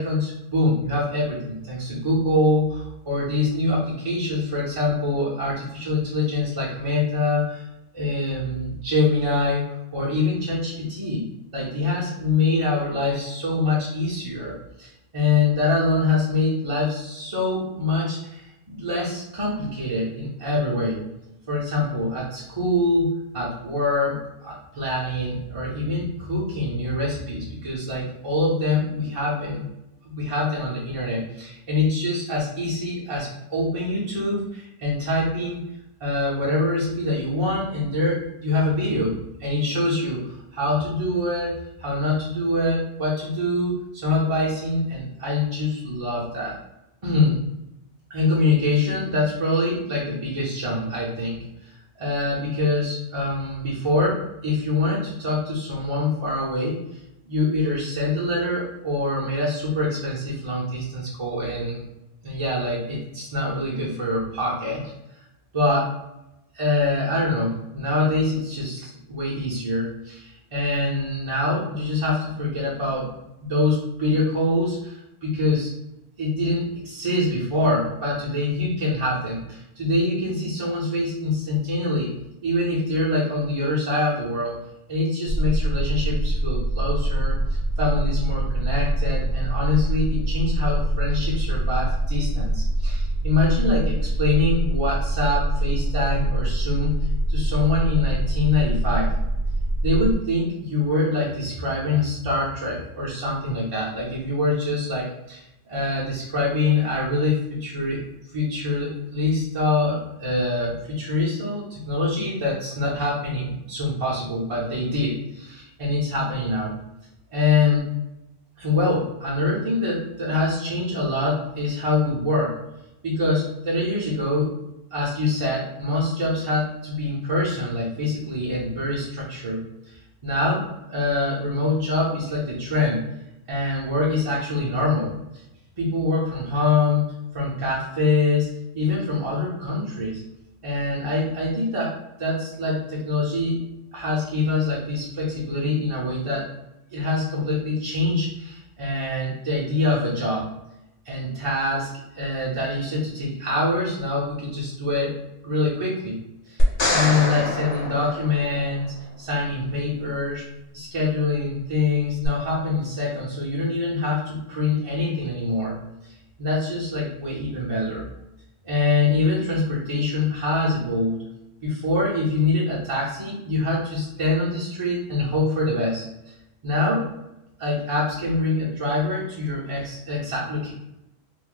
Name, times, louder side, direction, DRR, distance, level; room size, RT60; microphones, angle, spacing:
voice 1, 0.0-7.6 7.9-9.7 9.9-11.3 11.5-21.0 21.5-29.6 30.0-35.6 36.0-39.1 39.4-46.6 47.0-47.4 48.1-57.0 57.2-61.8 62.2-64.9 65.5-65.9 66.5-73.1 73.4-75.7 76.2-82.1 82.4-84.6 84.9-87.4 87.8-97.0 97.3-99.1 99.8-108.0 108.3-116.7 117.3-117.9 118.6-122.5 123.0-124.5 124.9-133.0 133.5-135.1 135.8-137.1 137.3-138.5 138.7-140.2 140.6-141.9 142.2-143.6 143.9-146.5 146.9-150.5 151.0-155.1 155.4-156.2 156.5-156.6 156.9-160.4 160.7-165.8 166.0-168.0 168.6-171.2 171.6-176.3 176.6-177.1 177.6-180.7, left 2 dB, 35° right, -6 dB, 0.6 m, -24 dB
sound 1, 85.3-100.1, right 1 dB, 60° right, 0.9 m, -24 dB
sound 2, 156.6-158.9 162.2-162.3, left 1 dB, 40° left, 0.9 m, -24 dB
2.6 x 2.4 x 3.7 m, 0.89 s
omnidirectional pair, 1.1 m